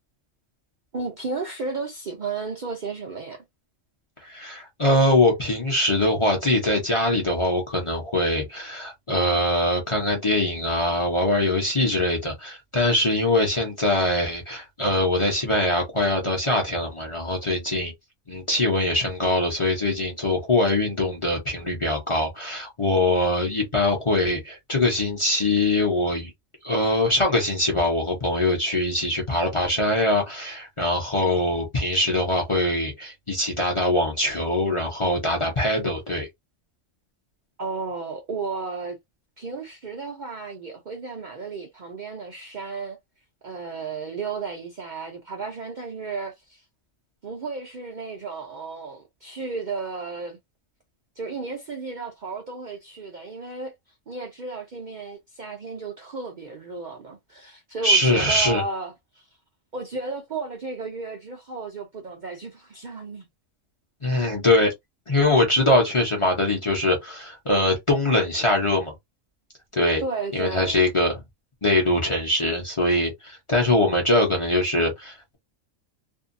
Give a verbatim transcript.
你平时都喜欢做些什么呀？呃，我平时的话，自己在家里的话，我可能会，呃，看看电影啊，玩玩游戏之类的。但是因为现在，呃，我在西班牙快要到夏天了嘛，然后最近，嗯，气温也升高了，所以最近做户外运动的频率比较高。我一般会这个星期我，呃，上个星期吧，我和朋友去一起去爬了爬山呀。然后平时的话会一起打打网球，然后打打 paddle，对。哦，我平时的话也会在马德里旁边的山，呃，溜达一下，就爬爬山，但是不会是那种去的，就是一年四季到头儿都会去的，因为你也知道这面夏天就特别热嘛，所以我是觉是，得，我觉得过了这个月之后就不能再去爬山了。嗯，对，因为我知道确实马德里就是，呃，冬冷夏热嘛。对，对因为它是对。一个内陆城市，所以，但是我们这儿可能就是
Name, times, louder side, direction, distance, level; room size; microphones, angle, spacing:
voice 1, 0.9-3.4 37.6-39.0 39.4-43.0 43.4-46.6 47.2-50.4 51.2-53.7 54.1-59.3 59.7-63.3 70.0-70.8, right 4 dB, 50° right, 0.6 m, -33 dB
voice 2, 4.2-17.9 18.3-26.3 26.6-36.3 57.8-58.6 64.0-64.7 65.1-68.9 69.7-70.0 70.3-71.2 71.6-75.4, left 1 dB, 30° left, 0.7 m, -22 dB
2.6 x 2.3 x 2.6 m
omnidirectional pair, 1.3 m